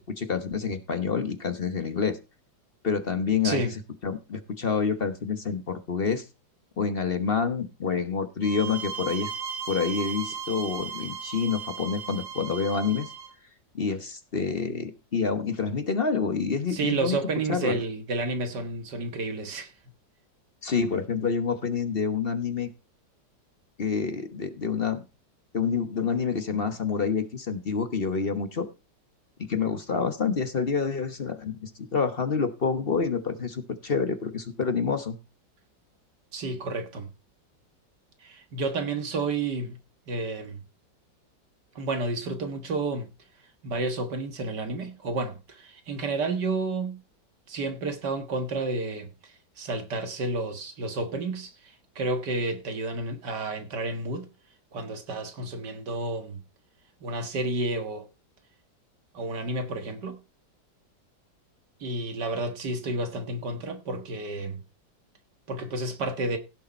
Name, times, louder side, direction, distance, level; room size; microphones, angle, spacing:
voice 1, 0.1-2.2 2.8-3.7 4.0-6.2 6.8-9.3 9.7-13.1 13.7-17.2 17.5-17.8 20.6-22.7 23.8-25.0 25.5-28.7 29.4-35.2, left 5 dB, 40° left, 1.0 m, -28 dB
voice 2, 3.4-3.7 16.7-19.7 36.3-37.1 38.2-39.8 40.1-40.6 41.8-43.1 43.6-47.0 47.5-54.3 54.7-56.4 57.0-58.1 59.1-60.2 61.8-64.6 65.5-66.4, right 2 dB, 65° right, 2.1 m, -31 dB
sound 1, 8.4-13.3, right 6 dB, 80° right, 2.1 m, -36 dB
16.5 x 6.5 x 4.3 m
omnidirectional pair, 2.0 m